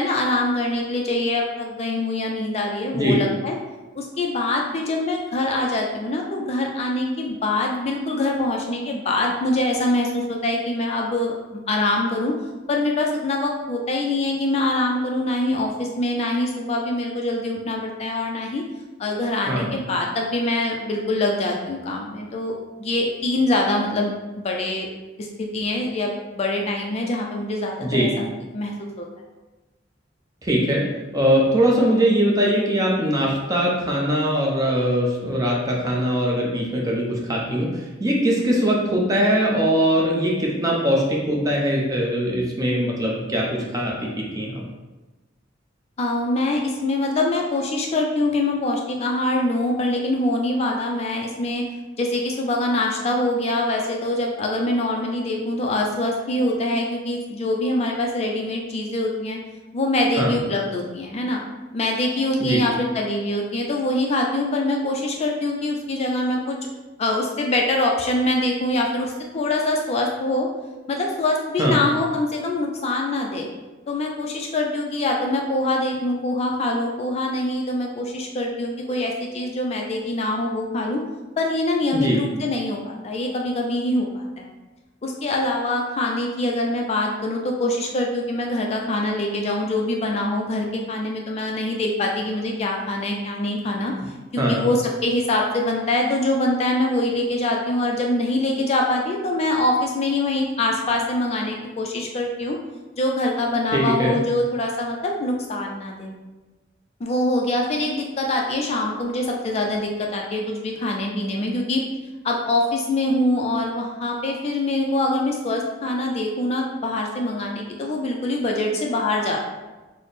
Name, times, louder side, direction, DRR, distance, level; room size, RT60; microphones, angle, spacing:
voice 1, 0.0-3.6 4.0-12.3 12.7-18.6 19.0-24.9 25.2-28.1 28.5-29.1 46.0-51.6 52.0-59.4 59.7-61.4 61.7-66.6 67.0-70.5 70.9-73.5 73.9-81.0 81.4-84.5 85.0-93.9 94.3-102.6 103.0-106.1 107.0-111.8 112.2-119.4, left 2 dB, 35° left, 0 dB, 0.3 m, -24 dB
voice 2, 27.8-28.1 30.4-30.9 31.1-44.6 60.1-60.4 62.4-62.6 71.6-71.8 81.9-82.2 94.4-94.7 103.7-104.1, equal, 20° right, -2 dB, 0.6 m, -21 dB
3.3 x 2.0 x 4.0 m, 1.2 s
head